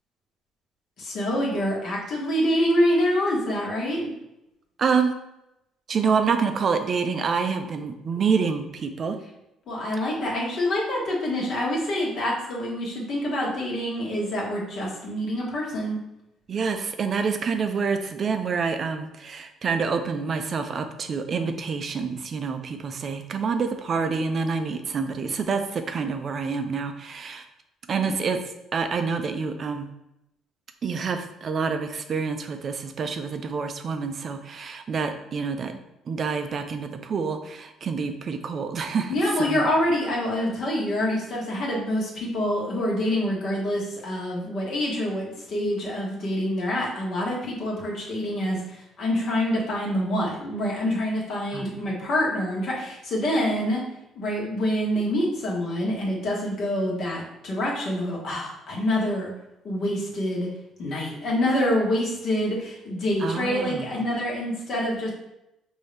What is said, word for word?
So you're actively dating right now, is that right? Um, do you know, I'm not gonna call it dating. I have been meeting people. Well, I like that. I actually like that definition. I always say that's the way we should think about dating is that we're just meeting a person. Yes, and that is kind of where it's been, where I um trying to open myself up to invitations. You know, people say, "Come on to the party," and then I meet somebody. So that's the kind of where I am now. And it's it's I I know that you um you have a lot of experience with this, especially with a divorced woman. So that, you know, that dive back into the pool can be pretty cold. Yeah, well, you're So already, I will tell you, you're already steps ahead of most people who are dating, regardless of what age or what stage of dating they're at. A lot of people approach dating as I'm trying to find the one, right? I'm trying to find my partner. I'm trying. So then, right, when they meet someone and it doesn't go that direction, they'll go, ah, another wasted night, another wasted date, right? Like oh. another, instead of just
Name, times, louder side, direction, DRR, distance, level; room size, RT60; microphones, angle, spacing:
voice 1, 1.0-4.1 9.7-16.0 39.1-53.8 54.1-59.3 59.6-60.5 60.8-65.1, left 1 dB, 45° left, -2 dB, 1.2 m, -26 dB
voice 2, 4.8-5.1 5.9-9.2 16.5-27.4 27.9-28.4 28.7-29.9 30.8-35.8 36.1-39.6 51.5-51.8 63.2-63.9, right 5 dB, 35° right, 7 dB, 0.4 m, -27 dB
5.6 x 2.7 x 3.2 m, 0.88 s
cardioid pair, 160°, 0 cm